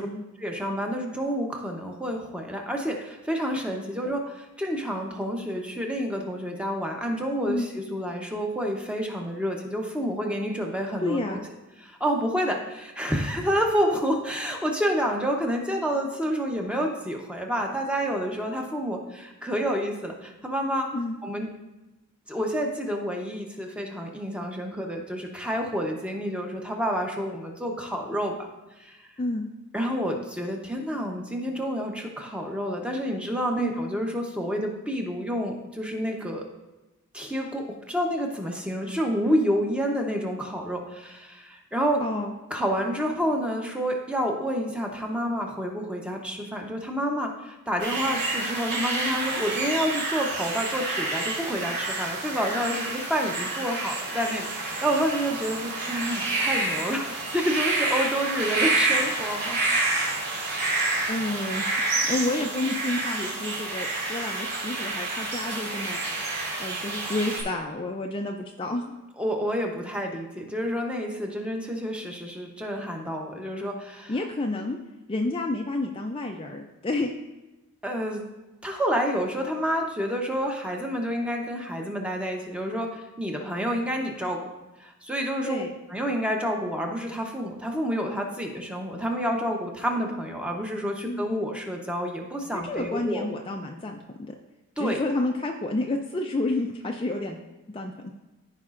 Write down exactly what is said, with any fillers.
也上班，但是中午可能会回来，而且非常神奇，就是说正常同学去另一个同学家玩，按中国的习俗来说会非常的热情，就父母会给你准备很多东西。哦，不会的，他的父母，我去了两周，可能见到的次数也没有几回吧。大家有的时候他父母可有意思了，他妈妈，我嗯。们。我现在记得唯一一次非常印象深刻的就是开火的经历，就是说他爸爸说我们做烤肉吧，嗯。然后我觉得天呐，我们今天中午要吃烤肉了。但是你知道那种就是说所谓的壁炉用就是那个贴锅，我不知道那个怎么形容，就是无油烟的那种烤肉。然后哦。烤完之后呢，说要问一下他妈妈回不回家吃饭，就是他妈妈打电话去之后，他妈跟他说我今天要去做头发做指甲，就不回家吃饭了。最搞笑的是，这饭已经做好了在那里。然后我当时就觉得说天呐，太牛了，这就是欧洲女人的生活吗？嗯，嗯，我也跟听到你说这个波兰的习俗，还他家就这么，呃，就是规范，我我真的不知道。我我也不太理解，就是说那一次真真确确实实是震撼到我，就是说也可能人家没把你当外人儿，对。呃，他后来有说他妈觉得说孩子们就应该跟孩子们待在一起，就是说你的朋友应该你照顾，所以就是说我对。朋友应该照顾我，而不是他父母。他父母有他自己的生活，他们要照顾他们的朋友，而不是说去跟我社交，也不想这个观点给我。我倒蛮赞同的，只是说对。他们开火那个次数里还是有点不赞成。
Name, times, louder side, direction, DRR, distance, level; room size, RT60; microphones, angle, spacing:
voice 1, 0.4-11.4 11.8-20.9 21.2-21.5 22.3-28.5 28.8-29.0 29.7-36.5 37.1-42.0 42.5-59.6 60.3-60.7 69.2-74.1 77.8-78.2 78.6-84.5 84.8-85.6 85.9-93.3 94.8-95.0, equal, 5° right, 2 dB, 0.7 m, -29 dB
voice 2, 11.0-11.5 20.9-21.2 29.2-29.5 33.6-33.8 42.0-42.3 61.1-61.7 62.1-68.9 74.1-74.8 75.1-77.1 85.4-85.7 91.0-91.5 92.5-94.3 94.8-98.1, left 2 dB, 25° left, 2 dB, 0.4 m, -30 dB
sound 1, 47.8-67.4, right 2 dB, 50° right, 2.1 m, -28 dB
14.0 x 4.8 x 2.5 m, 1.1 s
head